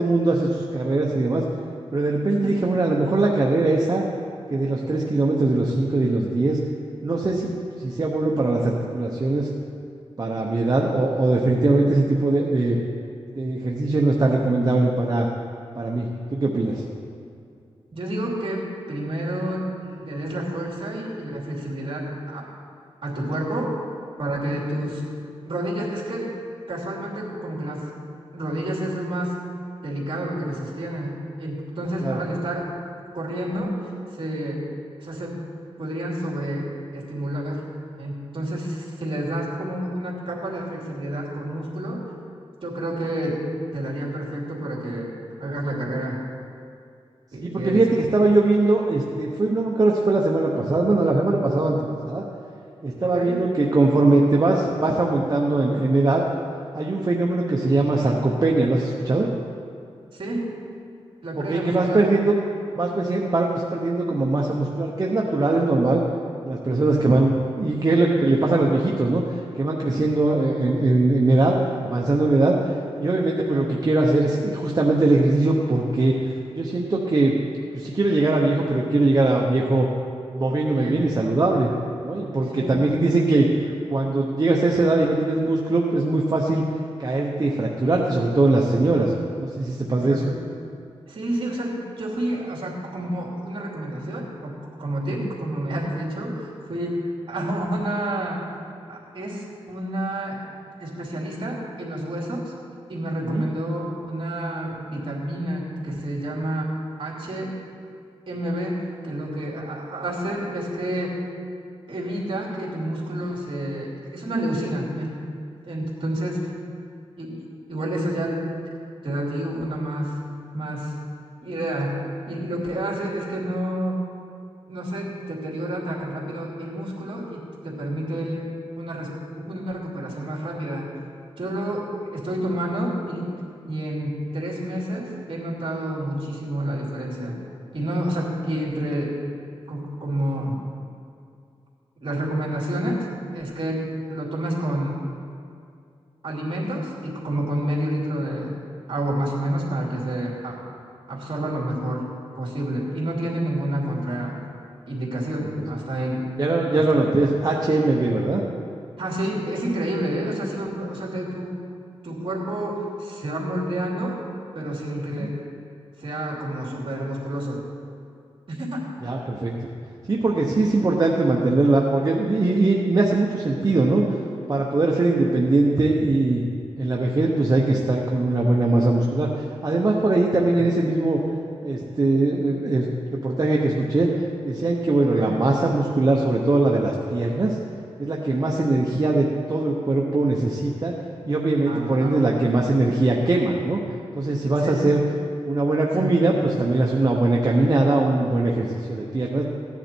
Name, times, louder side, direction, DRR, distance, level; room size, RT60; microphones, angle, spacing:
voice 1, 0.0-1.5 1.9-4.0 4.5-6.6 7.0-9.5 10.2-12.8 13.3-15.3 15.7-16.8 32.0-32.2 47.4-51.8 52.0-52.2 52.8-56.3 56.7-59.3 61.4-62.3 62.8-66.0 66.4-71.6 71.8-77.3 77.7-79.9 80.3-81.7 82.0-83.5 83.9-86.6 87.0-89.1 89.4-90.2 95.1-95.3 103.3-103.4 155.6-155.7 156.4-158.4 165.1-165.3 169.0-169.5 170.0-174.2 174.5-176.4 176.8-181.2 181.6-187.6 188.0-191.0 191.3-193.8 194.1-195.0 195.5-199.4, right 2 dB, 35° right, -2 dB, 0.9 m, -21 dB
voice 2, 17.9-22.5 23.0-23.8 24.2-25.0 25.5-26.3 26.7-27.9 28.3-29.4 29.8-32.7 33.1-33.7 34.1-34.6 35.0-35.4 35.8-36.7 36.9-37.7 38.0-42.0 42.6-43.4 43.7-45.1 45.4-46.2 47.3-47.8 53.0-53.4 60.1-60.5 61.2-62.0 68.4-68.5 73.5-73.7 80.7-81.0 81.7-81.8 82.5-82.7 89.9-90.4 91.1-98.4 98.9-100.4 100.8-102.5 102.9-106.7 107.0-107.5 108.3-108.8 109.0-111.2 111.9-115.2 115.6-116.5 117.2-117.4 117.7-118.4 119.0-120.2 120.5-120.9 121.4-124.0 124.7-128.5 128.8-130.9 131.4-133.3 133.7-137.4 137.7-139.1 139.7-140.6 142.0-145.0 146.2-148.6 148.9-150.6 151.1-152.1 152.4-154.4 154.9-156.2 156.7-156.9 159.0-161.6 162.0-164.2 164.5-165.4 166.0-167.6 168.5-168.8 180.6-180.7 185.0-185.3 191.7-192.3 194.6-194.8 196.0-196.1, right 1 dB, 50° right, -3 dB, 2.8 m, -29 dB
16.0 x 9.8 x 4.5 m, 2.4 s
wide cardioid pair, 135°, 11 cm